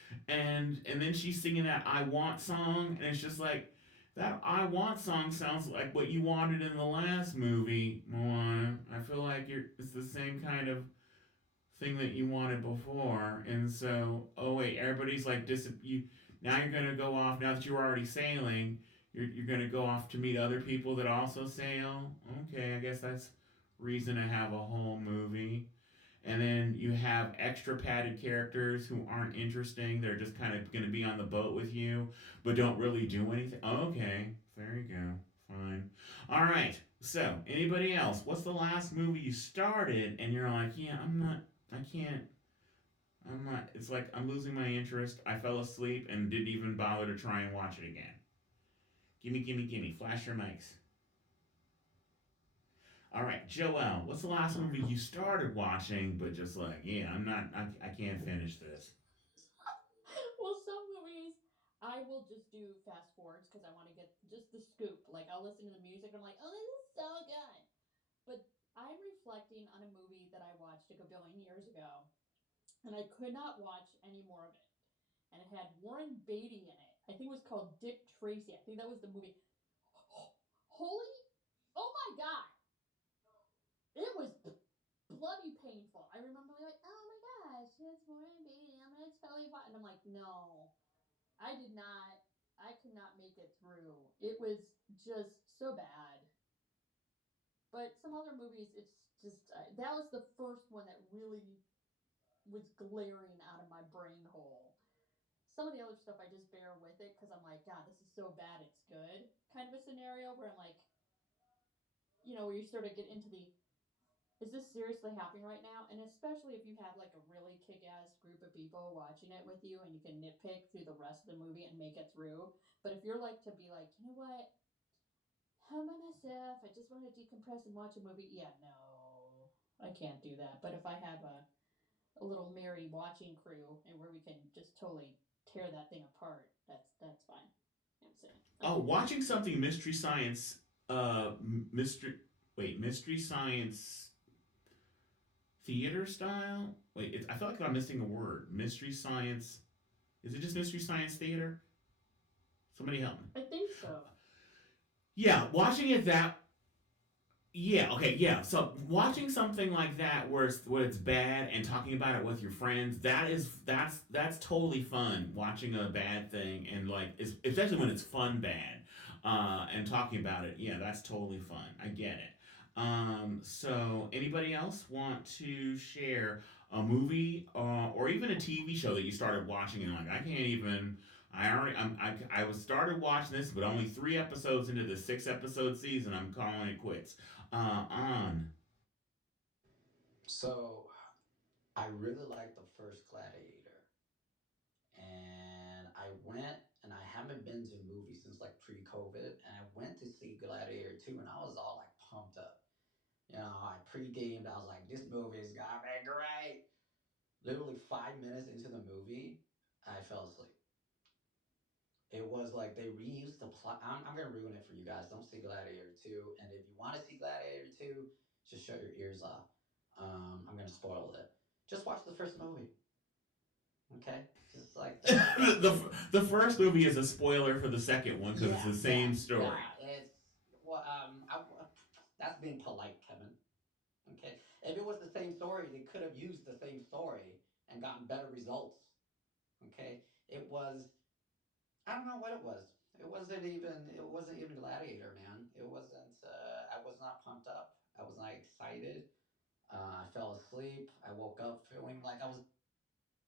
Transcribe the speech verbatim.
and and then she's singing that I Want song, and it's just like, that I Want song sounds like what you wanted in the last movie, Moana. I feel like you're it's the same kind of thing that you wanted before, and so, oh wait, everybody's like, dis- you, now you're going to go off, now that you were already sailing, you're, you're going to go off to meet other people that also sail? Okay, I guess that's reason to have a whole movie. And then you have extra padded characters who aren't interesting. They're just kind of going to be on the boat with you, but don't really do anything. Okay, there you go. Fine. All right. So, anybody else? What's the last movie you started and you're like, yeah, I'm not, I can't, I'm not, it's like I'm losing my interest. I fell asleep and didn't even bother to try and watch it again. Gimme, gimme, gimme. Flash your mics. All right, Joelle, what's the last movie you started watching, but just like, yeah, I'm not, I, I can't finish this? Well, some movies, I will just do fast forwards because I want to get just the scoop. Like, I'll listen to the music, and I'm like, oh, this is so good. But I'm reflecting on a movie that I watched a billion years ago, and I could not watch any more of it. And it had Warren Beatty in it. I think it was called Dick Tracy. I think that was the movie. Holy, oh my God. It was bloody painful. I remember like, oh my gosh, it's Warren Beatty. I'm going to totally watch. And I'm like, no, I did not, I could not make it through. It was just so bad. But some other movies, it's just, uh, that was the first one that really was glaring out of my brain hole. Some of the other stuff, I just bear with it because I'm like, God, this is so bad, it's good. Kind of a scenario where I'm like, you know, where you sort of get into the, is this seriously happening right now? And especially if you have like a really kick-ass group of people watching it with you and you can nitpick through the rest of the movie and make it through. But if you're like to be like, you know what? I'm by myself. I just want to decompress and watch a movie. Yeah, no, I can't do that. But if I have a, a little merry watching crew and where we can just totally tear that thing apart, that's that's fine. That's it. Oh, watching something Mystery Science, uh, mystery, wait, Mystery Science Theater style? Wait, it's, I feel like I'm missing a word. Mystery Science. Is it just Mystery Science Theater? Somebody help me. I think so. Yeah, watching it that. Yeah, okay, yeah. So watching something like that where it's where it's bad and talking about it with your friends, that is that's that's totally fun. Watching a bad thing and like it's, especially when it's fun bad, uh, and talking about it, yeah, that's totally fun. I get it. Um, so anybody else want to share a movie uh, or even a T V show that you started watching and like, I can't even, I already, I'm, I, I was started watching this, but only three episodes into the six episode season, I'm calling it quits. Uh, on. So I really liked the first Gladiator and I went and I haven't been to movies since like pre-COVID and I went to see Gladiator two and I was all like pumped up. You know, I pre-gamed. I was like, this movie is gonna be great. Literally five minutes into the movie, I fell asleep. It was like they reused the plot. I'm, I'm going to ruin it for you guys. Don't see Gladiator two. And if you want to see Gladiator two, just shut your ears off. Um, I'm going to spoil it. Just watch the first movie. Okay? Just like the the first movie is a spoiler for the second one because yeah, it's the same yeah, story. Yeah, it's, well, um, I, that's being polite, Kevin. Okay? If it was the same story, they could have used the same story and gotten better results. Okay? It was... I don't know what it was. It wasn't even, it wasn't even Gladiator, man. It wasn't, uh, I was not pumped up. I was not excited. Uh, I fell asleep. I woke up feeling like I was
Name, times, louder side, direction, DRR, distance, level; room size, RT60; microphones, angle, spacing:
voice 1, 0.0-3.6 3.9-10.8 11.8-18.7 19.1-23.3 23.8-25.6 26.2-34.3 34.6-35.2 35.5-41.4 41.7-42.2 43.2-48.1 49.2-50.7 52.9-58.9 138.6-140.5 140.9-142.1 142.6-144.1 145.6-146.7 147.0-149.6 150.2-151.5 152.8-153.1 155.2-156.3 157.5-188.4 225.1-229.6, left 1 dB, 40° left, -1 dB, 0.7 m, -36 dB
voice 2, 54.5-55.0 58.1-58.3 59.2-61.3 61.8-67.6 68.3-68.4 68.7-72.0 72.8-74.6 75.3-79.3 80.1-80.3 80.7-81.2 81.7-82.5 83.9-84.3 85.1-90.7 91.4-92.2 92.6-94.6 95.0-96.3 97.7-101.6 102.5-104.7 105.5-110.7 112.2-113.5 114.4-124.4 125.6-129.5 129.8-131.4 132.2-135.1 135.5-137.5 138.0-138.3 138.6-138.7 152.8-153.0 153.3-154.0, right 1 dB, 15° right, -5 dB, 0.6 m, -50 dB
voice 3, 190.2-191.1 191.8-193.8 194.9-202.5 203.3-206.6 207.4-209.4 209.8-210.5 212.1-218.0 218.4-219.4 219.9-221.2 221.7-222.7 223.9-225.8 228.3-230.1 230.6-233.3 234.0-237.4 237.7-238.8 239.7-240.0 240.3-240.9 241.9-242.6 243.0-247.6 247.9-249.0 249.7-252.4, right 1 dB, 45° right, -1 dB, 1.0 m, -46 dB
2.1 x 2.1 x 2.8 m, 0.33 s
head